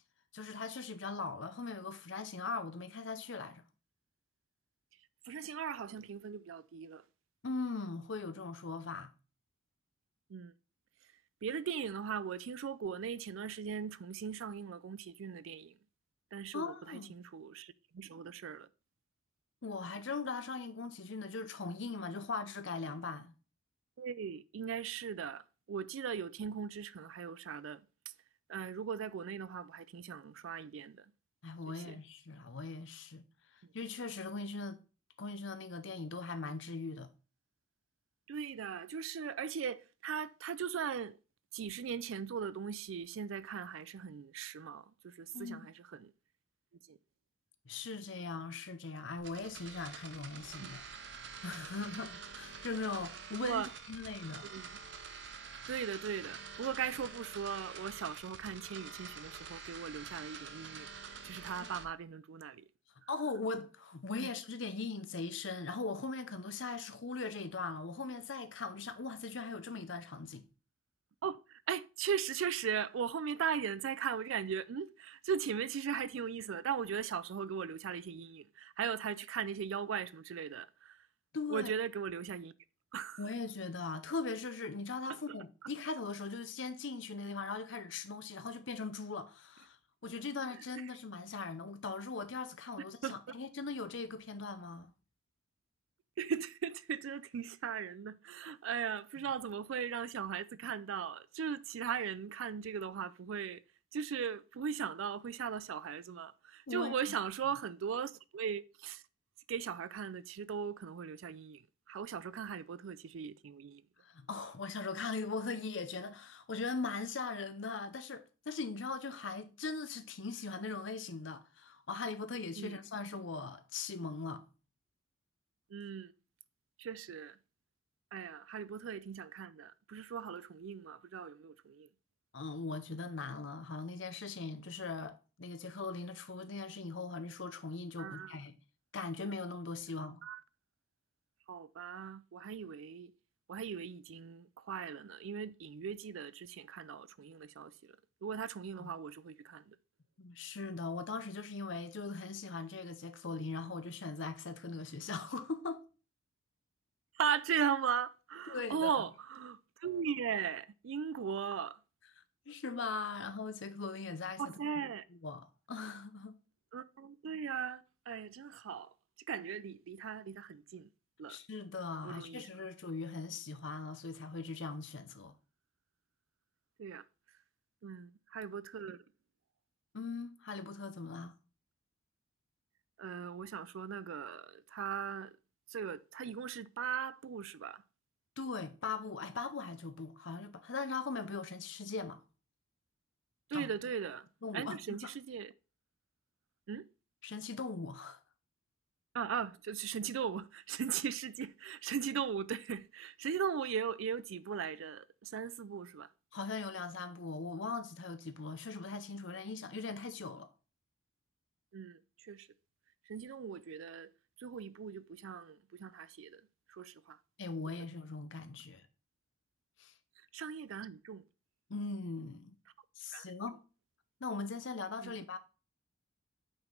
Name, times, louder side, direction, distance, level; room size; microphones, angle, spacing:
voice 1, 0.3-3.6 7.4-9.1 16.5-17.1 19.6-23.3 31.4-33.2 33.7-34.8 35.2-37.1 45.3-45.7 47.7-50.8 51.4-54.5 63.1-70.5 81.3-81.7 83.2-89.8 90.0-94.9 106.7-107.2 114.0-124.4 132.3-138.5 138.9-140.2 148.8-148.9 150.2-155.8 158.5-158.9 162.5-164.8 165.2-166.4 171.3-175.3 179.9-181.3 188.4-192.2 193.5-193.7 194.4-195.1 197.2-198.2 206.3-210.5 217.4-218.9 219.8-219.9 221.7-222.6 223.0-223.6 224.2-225.4, left 4 dB, 75° left, 0.7 m, -40 dB
voice 2, 5.2-7.0 10.3-10.5 11.4-15.7 16.3-18.7 24.0-25.4 25.7-27.8 28.5-31.1 31.8-32.0 38.3-41.2 41.5-46.1 46.9-47.0 50.6-50.7 53.4-53.7 54.5-54.8 55.7-60.9 61.2-62.6 64.2-64.3 71.2-81.0 81.5-82.5 82.9-83.2 93.0-93.2 96.2-103.6 103.9-109.0 109.5-111.6 111.9-113.8 122.6-122.8 125.7-126.1 126.8-127.4 128.1-131.9 138.0-138.4 140.2-140.4 141.5-143.1 143.5-147.9 148.2-149.8 157.2-161.8 164.4-165.0 166.7-168.9 169.3-170.9 171.2-171.4 172.0-172.4 176.8-177.0 177.8-179.0 183.0-185.4 185.7-187.8 193.5-194.3 194.5-195.5 196.7-196.9 199.1-206.1 211.7-212.5 213.1-214.1 214.4-216.4 216.7-217.2 217.7-217.8 220.3-221.2 223.1-223.3 225.0-225.1, right 7 dB, 90° right, 0.4 m, -38 dB
sound 1, 49.2-61.8, right 5 dB, 65° right, 0.7 m, -48 dB
5.7 x 5.3 x 3.8 m
head